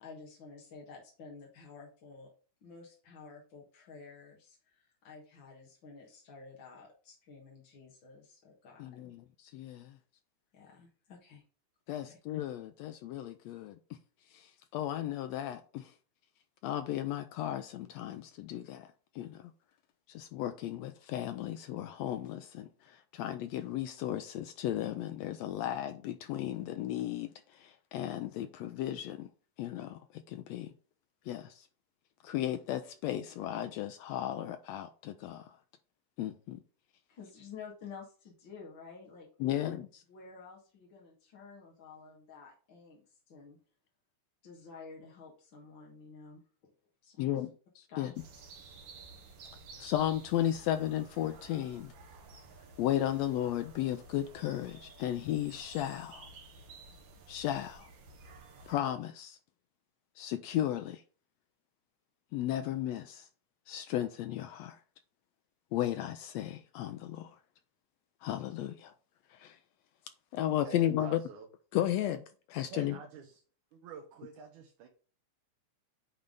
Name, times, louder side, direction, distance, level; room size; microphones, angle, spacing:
voice 1, 0.0-2.3 2.6-9.2 10.5-11.4 11.9-12.2 37.1-39.7 40.1-43.6 44.4-46.7 47.0-47.5 47.9-48.2, left 5 dB, 50° left, 1.7 m, -51 dB
voice 2, 8.8-9.2 9.5-9.9 11.9-13.8 14.3-15.9 16.6-18.9 19.1-19.5 20.1-29.3 29.6-30.7 31.3-31.7 32.2-35.6 36.2-36.6 39.4-39.9 47.2-47.5 47.8-48.1 49.8-51.9 52.8-56.3 57.3-57.9 58.7-59.4 60.2-61.0 62.3-63.2 63.7-64.8 65.7-67.4 68.2-68.9 69.3-69.6 70.3-71.2 71.7-73.0, left 12 dB, 80° left, 1.5 m, -35 dB
sound 1, 48.1-58.7, right 3 dB, 60° right, 1.3 m, -53 dB
voice 3, 70.6-71.5 72.7-73.4 73.7-74.9, right 6 dB, 80° right, 2.5 m, -48 dB
9.0 x 3.4 x 3.8 m
omnidirectional pair, 3.5 m